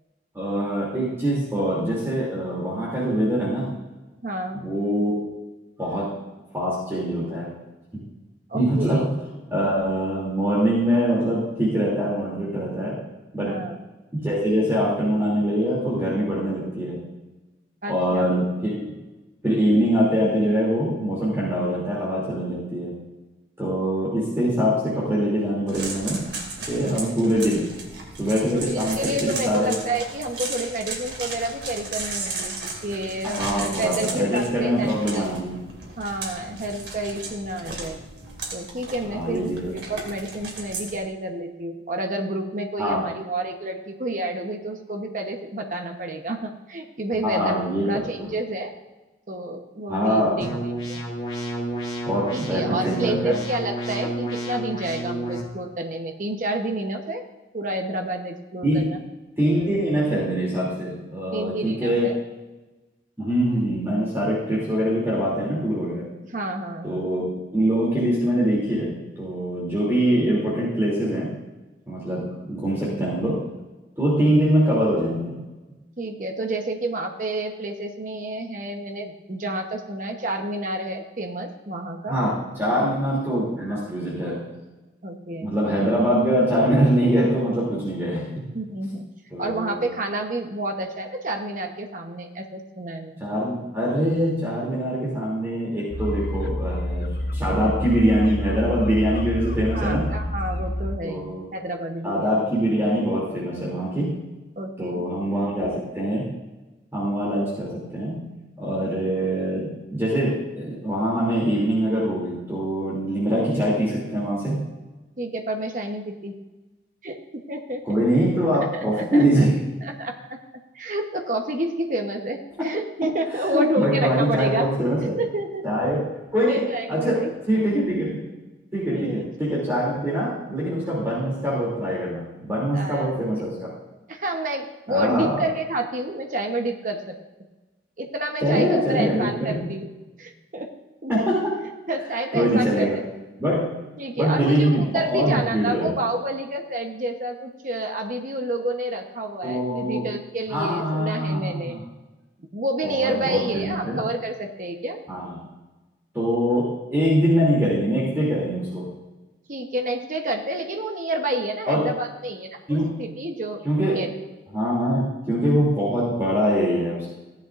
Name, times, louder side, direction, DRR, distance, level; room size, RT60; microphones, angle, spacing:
voice 1, 0.3-3.7 4.5-5.2 5.8-6.1 6.5-7.5 7.9-8.0 8.5-9.2 9.5-12.9 13.3-13.6 14.1-17.1 17.9-18.7 19.4-23.0 23.6-26.3 26.6-27.7 28.2-29.8 33.2-35.5 39.0-39.7 42.8-43.0 47.2-48.3 49.9-50.5 52.0-53.4 58.6-58.9 59.4-62.1 63.2-66.1 66.8-71.3 71.9-73.4 74.0-75.4 82.1-84.5 85.4-88.4 89.3-89.9 93.2-100.2 101.0-101.4 102.0-104.2 104.8-106.2 106.9-108.3 108.6-114.6 117.8-119.6 122.6-122.7 123.3-125.2 125.6-128.2 128.7-133.7 134.9-135.4 138.4-139.7 141.1-141.6 142.3-143.0 143.4-143.8 144.2-145.9 149.4-150.0 150.5-151.8 152.8-154.0 155.1-155.4 156.1-158.9 161.7-161.9 162.7-163.1 163.6-164.0 164.5-167.1, equal, 15° right, -6 dB, 2.7 m, -23 dB
voice 2, 4.2-4.6 8.5-9.1 13.4-13.8 17.8-18.3 26.8-27.0 28.7-35.3 36.0-38.0 38.5-48.7 49.3-50.5 50.7-51.0 52.3-57.2 57.5-59.0 61.3-62.2 66.3-67.1 76.0-82.2 85.0-85.5 88.5-89.1 89.4-93.3 99.7-102.3 104.6-105.1 115.2-116.3 117.0-117.2 117.5-117.8 118.1-118.2 118.7-118.8 119.1-119.5 119.8-120.4 120.7-124.7 125.2-125.6 126.5-127.3 128.9-129.3 132.7-133.2 134.1-137.1 138.0-139.8 140.2-140.7 141.0-141.1 141.9-143.0 144.0-151.8 152.5-155.0 159.5-163.6 163.9-164.1, right 1 dB, 45° right, 3 dB, 1.0 m, -29 dB
sound 1, 25.7-41.0, right 3 dB, 80° right, 2.6 m, -35 dB
Square Buzz, 50.4-55.4, right 1 dB, 35° left, 2.5 m, -30 dB
harbour sounds, 95.9-101.0, left 1 dB, 55° left, 0.7 m, -28 dB
15.5 x 10.5 x 2.5 m, 1.1 s
head